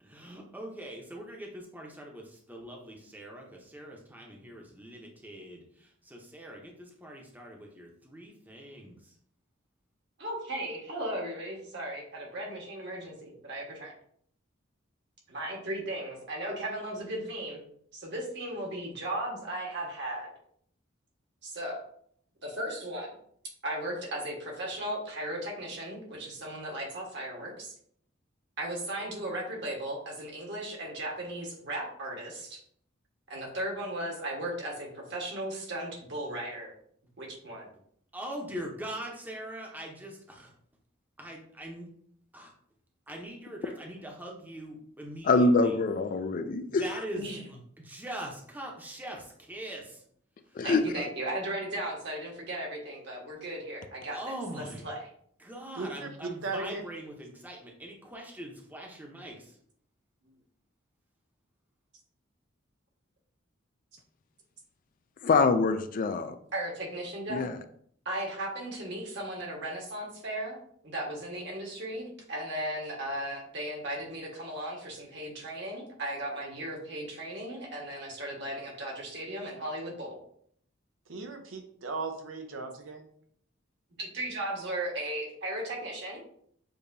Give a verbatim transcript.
Okay, so we're going to get this party started with the lovely Sarah, because Sarah's time in here is limited. So Sarah, get this party started with your three things. Okay, hello everybody. Sorry, had a bread machine emergency, but I have returned. My three things. I know Kevin loves a good theme, so this theme will be jobs I have had. So, the first one, I worked as a professional pyrotechnician, which is someone that lights off fireworks. I was signed to a record label as an English and Japanese rap artist. And the third one was I worked as a professional stunt bull rider. Which one? Oh dear God, Sarah, I just, I, I, I need your address. I need to hug you immediately. I love her already. That is just, come, chef's kiss. Thank you, thank you. I had to write it down so I didn't forget everything, but we're good here. I got oh this. Let's play. God, I'm, I'm vibrating with excitement. Any questions? Flash your mics. Fireworks job. Pyrotechnician job? Yeah. I happened to meet someone at a Renaissance fair that was in the industry, and then uh, they invited me to come along for some paid training. I got my year of paid training, and then I started lighting up Dodger Stadium and Hollywood Bowl. Can you repeat all three jobs again? The three jobs were a pyrotechnician,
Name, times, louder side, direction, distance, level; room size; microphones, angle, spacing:
voice 1, 0.0-9.0 38.1-40.5 41.2-41.9 42.3-42.5 43.1-45.8 46.5-47.3 47.8-50.0 54.1-54.9 55.4-59.6, right 1 dB, 10° right, 0.8 m, -42 dB
voice 2, 10.2-13.9 15.3-17.6 17.9-20.3 21.4-21.8 22.4-23.2 23.6-27.7 28.6-32.6 33.3-36.7 37.2-37.7 47.1-47.4 50.6-55.1 66.5-67.5 68.0-80.2 84.0-86.2, right 1 dB, 60° right, 1.5 m, -36 dB
voice 3, 45.2-46.8 50.6-50.8 65.2-66.3 67.3-67.5, left 3 dB, 45° left, 0.3 m, -24 dB
voice 4, 55.8-56.9 81.1-83.1, right 3 dB, 75° right, 0.7 m, -37 dB
6.7 x 2.8 x 2.7 m
head